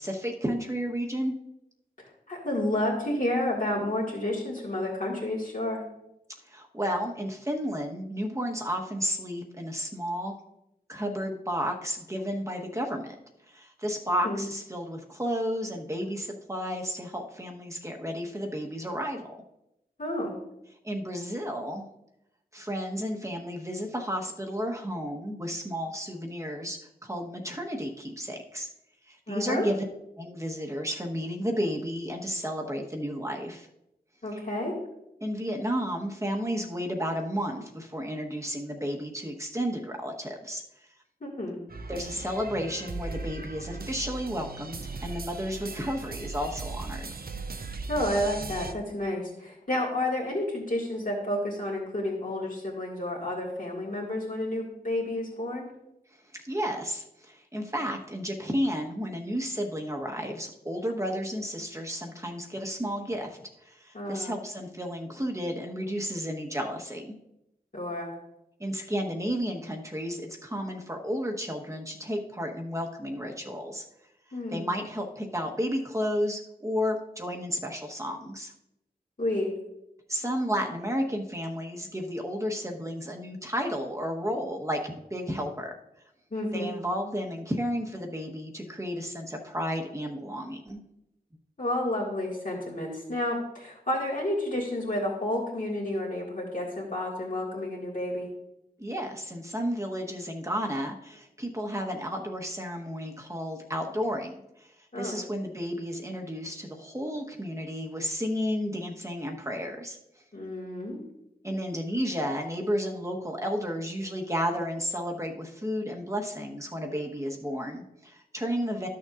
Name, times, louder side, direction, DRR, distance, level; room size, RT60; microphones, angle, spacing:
voice 1, 0.0-1.3 6.5-10.3 10.9-13.2 13.5-19.4 20.8-21.9 22.5-28.7 29.1-29.9 30.2-33.7 34.3-34.4 35.2-40.6 41.9-47.1 56.4-67.1 68.6-73.8 74.5-78.5 80.1-85.7 86.5-90.8 98.8-104.7 105.0-110.0 111.4-118.9, equal, 20° right, 1 dB, 1.2 m, -32 dB
voice 2, 2.0-5.8 14.2-14.4 20.0-20.3 29.3-29.7 34.2-34.7 41.2-41.6 47.9-55.7 63.9-64.4 67.7-68.1 74.3-74.6 79.2-79.5 86.3-86.7 91.6-98.3 104.9-105.2 110.3-111.0, left 1 dB, 55° left, -5 dB, 2.0 m, -30 dB
sound 1, 41.7-48.7, right 3 dB, 65° right, 0.6 m, -38 dB
12.5 x 6.7 x 2.5 m, 0.85 s
wide cardioid pair, 60°, 16 cm